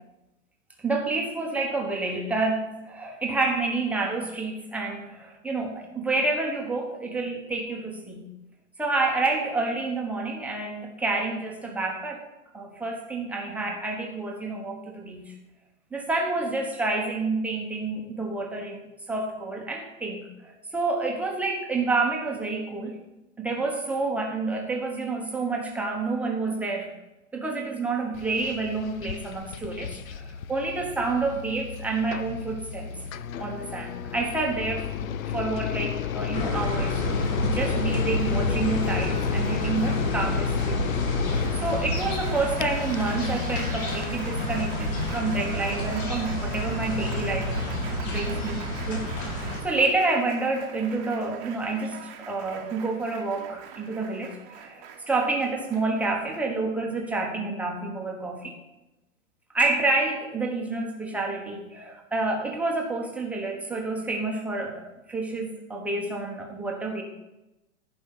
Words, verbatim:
The place was like a village. That it had many narrow streets, and you know wherever you go, it will take you to sea. So I arrived early in the morning and carrying just a backpack. Uh, first thing I had I did was you know walk to the beach. The sun was just rising, painting the water in soft gold and pink. So it was like environment was very cool. There was so one there was you know so much calm. No one was there because it is not a very well known place amongst tourists. Only the sound of waves and my own footsteps on the sand. I sat there for what like uh, you know hours, just breathing, watching the tides, and feeling the calmness. So it was the first time in months I felt completely disconnected from deadlines and from whatever my daily life brings me through. So later I wandered into the, you know, I just uh, go for a walk into the village, stopping at a small cafe where locals were chatting and laughing over coffee. I tried the regional specialty. Uh, it was a coastal village, so it was famous for fishes uh, based on waterway.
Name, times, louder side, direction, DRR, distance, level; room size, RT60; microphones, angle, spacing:
voice 1, 0.8-8.3 8.8-12.3 12.5-15.3 15.9-22.9 23.4-26.9 27.3-32.9 33.4-41.0 41.5-47.6 48.0-49.1 49.6-58.5 59.5-67.0, right 3 dB, 5° right, 0 dB, 1.1 m, -29 dB
sound 1, 28.1-45.2, left 7 dB, 90° left, 0.6 m, -32 dB
sound 2, 36.3-49.6, left 1 dB, 40° left, 3.1 m, -29 dB
Applause, 37.0-56.6, right 7 dB, 25° right, 1.1 m, -43 dB
11.0 x 5.3 x 8.2 m, 0.98 s
hypercardioid pair, 155°, 40 cm